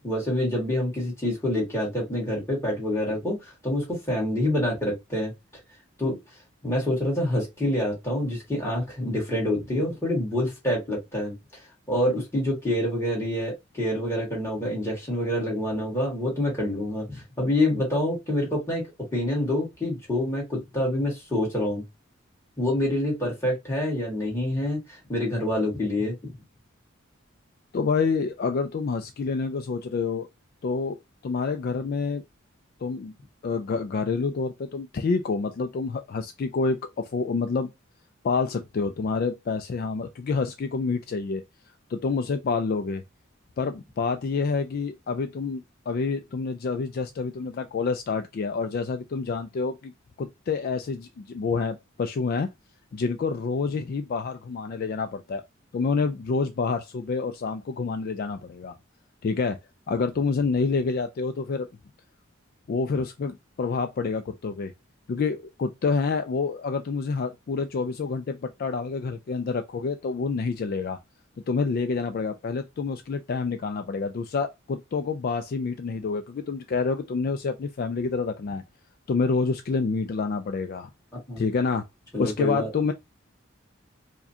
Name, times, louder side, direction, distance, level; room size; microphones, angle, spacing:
voice 1, 0.0-5.3 6.0-6.2 6.6-11.3 11.9-21.8 22.6-26.3 81.3-81.5 82.1-82.7, left 1 dB, 15° left, 1.8 m, -27 dB
voice 2, 27.7-30.3 30.6-32.2 32.8-33.1 33.4-37.7 38.2-41.4 41.9-43.0 43.6-49.9 50.2-52.5 52.9-55.4 55.7-58.8 59.2-59.6 59.9-61.7 62.7-64.7 65.1-71.0 71.5-78.6 79.1-80.9 81.4-81.8 82.2-82.9, left 4 dB, 45° left, 0.3 m, -28 dB
4.7 x 2.2 x 2.7 m
head